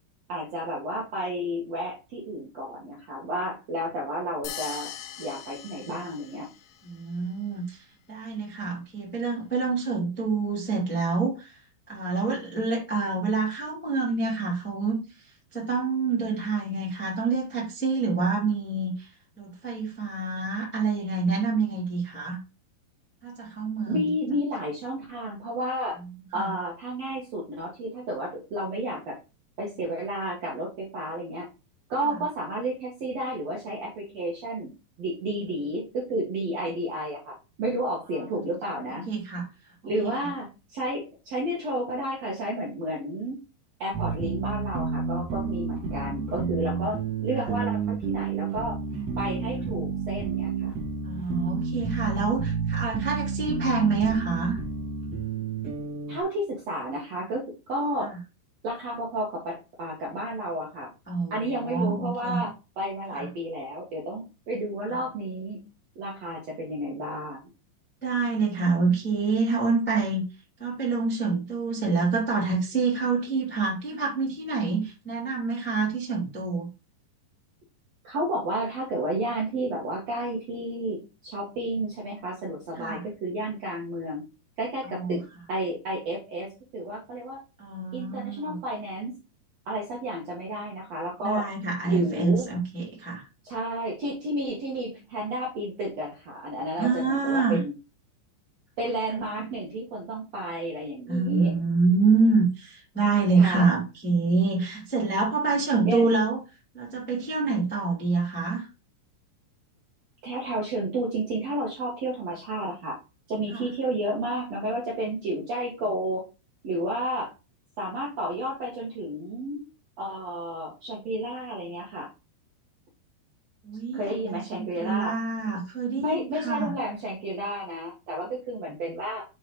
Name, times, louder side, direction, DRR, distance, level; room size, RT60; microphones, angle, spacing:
voice 1, 0.3-4.9 5.2-6.5 23.9-26.0 26.3-29.2 29.6-31.5 31.9-34.7 35.0-39.0 39.8-43.4 43.8-48.8 49.2-50.7 56.1-58.1 58.6-60.9 61.3-62.5 62.8-65.6 65.9-67.4 78.0-84.2 84.6-85.2 85.5-87.4 87.9-89.1 89.6-91.5 91.8-92.4 93.4-97.7 98.8-101.5 103.3-103.7 105.8-106.2 110.2-113.0 113.3-116.2 116.6-117.3 117.8-119.6 120.0-122.1 123.9-125.1 126.0-129.2, right 1 dB, 80° right, -3 dB, 1.4 m, -31 dB
sound 1, 4.4-6.7, left 10 dB, 80° left, 2.1 m, -40 dB
voice 2, 6.8-7.8 8.1-11.6 11.9-15.0 15.5-19.1 19.4-22.4 23.2-24.0 26.0-26.5 32.0-32.2 38.9-39.4 45.9-46.4 51.0-54.6 58.0-58.2 61.1-62.5 63.1-63.2 65.0-65.1 68.0-70.2 70.6-76.7 82.8-83.0 84.8-85.2 87.6-88.6 91.2-93.2 96.7-97.6 99.3-99.4 101.1-106.4 106.7-108.6 113.5-113.6 123.6-126.7, right 4 dB, 10° left, -4 dB, 0.7 m, -27 dB
sound 2, 43.9-56.2, right 5 dB, 50° right, 1.2 m, -30 dB
7.5 x 3.1 x 4.9 m, 0.30 s
omnidirectional pair, 5.2 m